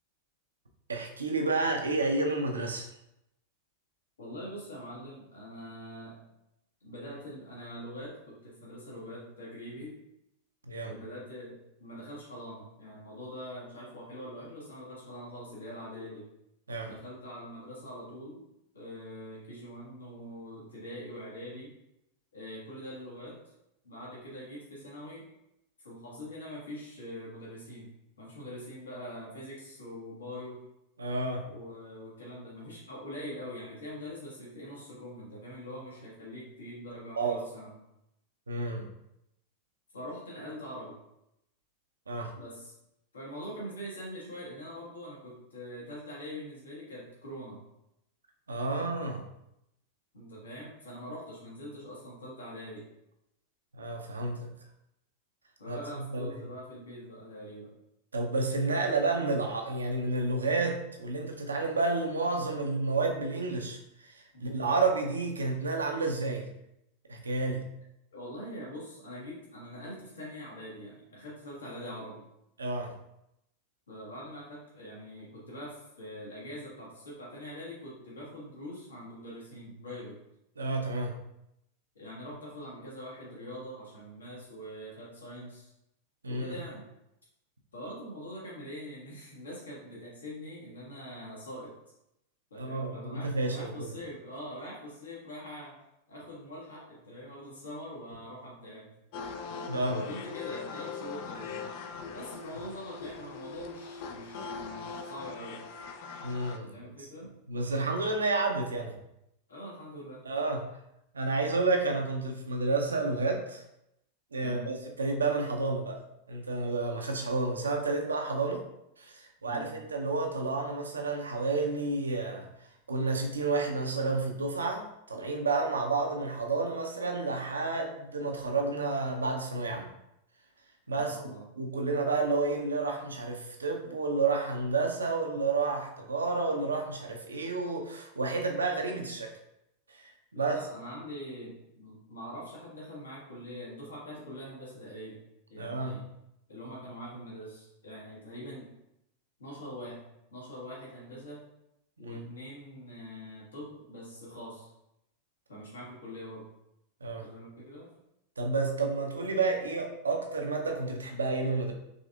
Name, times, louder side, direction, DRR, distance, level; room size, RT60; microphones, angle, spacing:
voice 1, 0.9-2.9 10.7-10.9 16.7-16.9 31.0-31.4 37.2-37.4 38.5-38.9 42.1-42.3 48.5-49.2 53.8-54.4 55.7-56.4 58.1-66.5 67.1-67.6 72.6-72.9 80.6-81.1 86.2-86.6 92.5-93.9 99.7-100.1 106.2-106.7 107.5-109.0 110.3-110.6 111.1-113.6 114.3-116.0 116.3-118.6 119.0-122.5 122.9-129.9 130.9-139.3 139.9-140.5 145.6-145.9 152.0-152.2 157.0-157.3 158.4-161.7, right 3 dB, 75° right, 3 dB, 0.6 m, -30 dB
voice 2, 4.2-6.2 6.8-10.0 10.8-16.2 16.8-18.4 18.7-21.7 22.3-23.4 23.8-25.2 25.8-27.9 28.2-30.6 31.4-37.7 39.9-41.0 42.4-42.7 43.1-47.6 50.1-52.9 55.6-57.7 64.3-64.5 68.1-72.2 73.9-80.2 81.9-85.7 86.3-86.9 87.7-91.7 92.5-95.8 96.1-98.9 99.9-101.7 102.1-105.6 106.6-107.4 109.5-110.2 114.4-114.7 119.4-119.7 130.9-131.4 138.9-139.1 140.3-145.2 145.5-146.0 146.5-148.7 149.4-150.0 150.3-151.4 152.0-154.7 155.5-156.5 157.2-157.9, equal, 70° left, -5 dB, 1.4 m, -43 dB
sound 1, 99.1-106.6, left 5 dB, 45° left, 0.4 m, -41 dB
5.1 x 3.4 x 2.4 m, 0.83 s
figure-of-eight pair, 90°, 0 cm